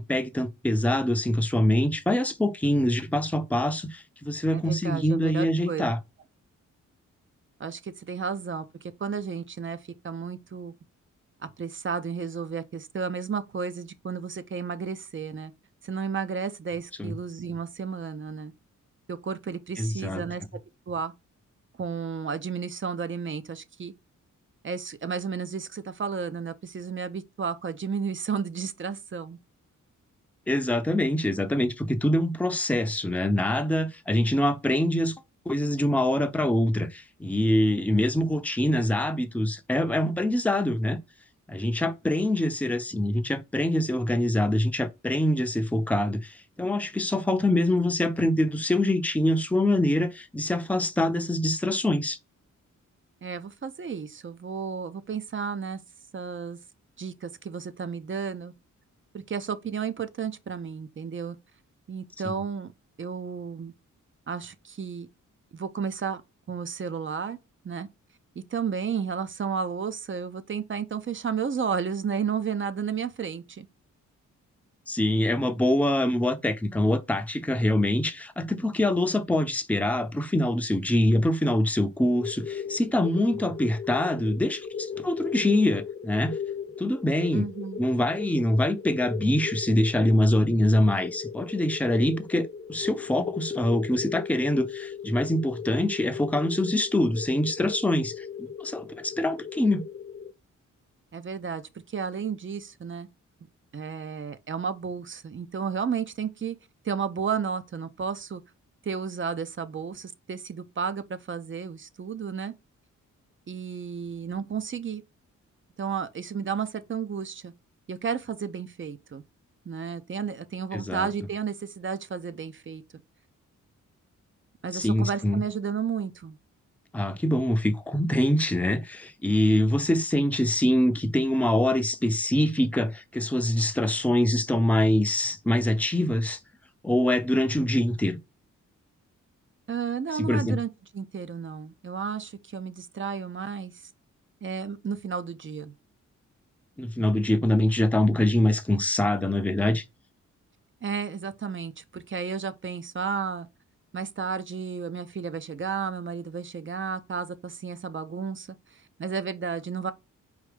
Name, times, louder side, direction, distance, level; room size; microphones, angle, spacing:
voice 1, 0.0-6.0 17.0-17.1 19.8-20.2 30.5-35.1 35.5-41.0 41.5-52.2 74.9-86.4 86.8-87.4 87.8-99.9 120.7-121.1 124.7-125.4 126.9-136.4 136.8-138.2 140.1-140.6 146.8-149.8, left 1 dB, 5° left, 0.6 m, -24 dB
voice 2, 4.5-5.8 7.6-9.8 10.0-10.7 11.4-15.5 15.8-18.5 19.1-20.6 20.9-21.1 21.8-23.9 24.6-29.4 53.2-55.8 56.1-56.6 57.0-58.5 59.1-61.4 61.9-62.7 63.0-63.7 64.3-65.1 65.5-66.2 66.5-67.4 67.6-67.9 68.5-73.7 87.3-87.8 101.1-103.1 103.7-106.6 106.8-108.4 108.8-112.5 113.5-115.0 115.8-117.5 117.9-119.2 119.7-122.8 124.6-126.4 139.7-143.7 144.4-145.7 150.8-153.5 153.9-158.5 158.7-159.9, right 6 dB, 40° right, 0.7 m, -32 dB
sound 1, 82.0-100.3, left 7 dB, 40° left, 0.8 m, -37 dB
4.8 x 2.7 x 3.4 m
cardioid pair, 70°, 31 cm